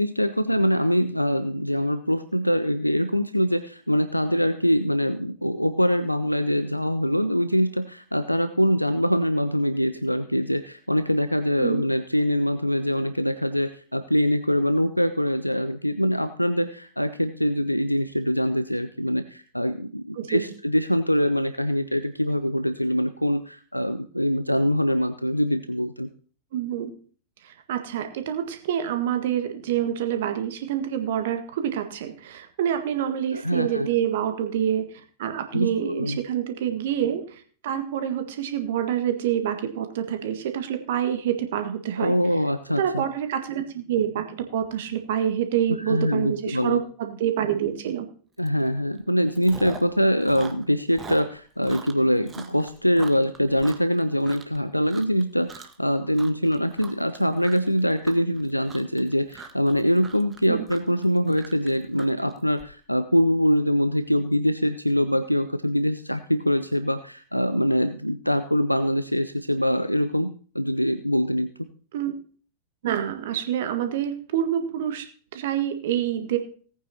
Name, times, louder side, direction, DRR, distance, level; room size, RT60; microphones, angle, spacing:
voice 1, 0.0-26.1 33.3-33.9 35.5-36.2 42.0-43.0 45.8-46.8 48.4-71.5, equal, 90° left, 12 dB, 0.5 m, -24 dB
voice 2, 20.2-20.5 26.5-26.9 27.4-42.1 42.8-44.2 44.5-48.1 60.5-60.6 71.9-72.1 72.8-75.1 75.3-76.4, right 10 dB, 55° right, 7 dB, 1.6 m, -27 dB
Chewing mastication, 48.5-48.7 49.0-50.0 50.2-54.6 54.9-55.2 55.5-55.9 56.1-62.6, right 5 dB, 20° right, 1.4 m, -42 dB
18.0 x 9.3 x 2.9 m, 0.43 s
figure-of-eight pair, 90°, 0 cm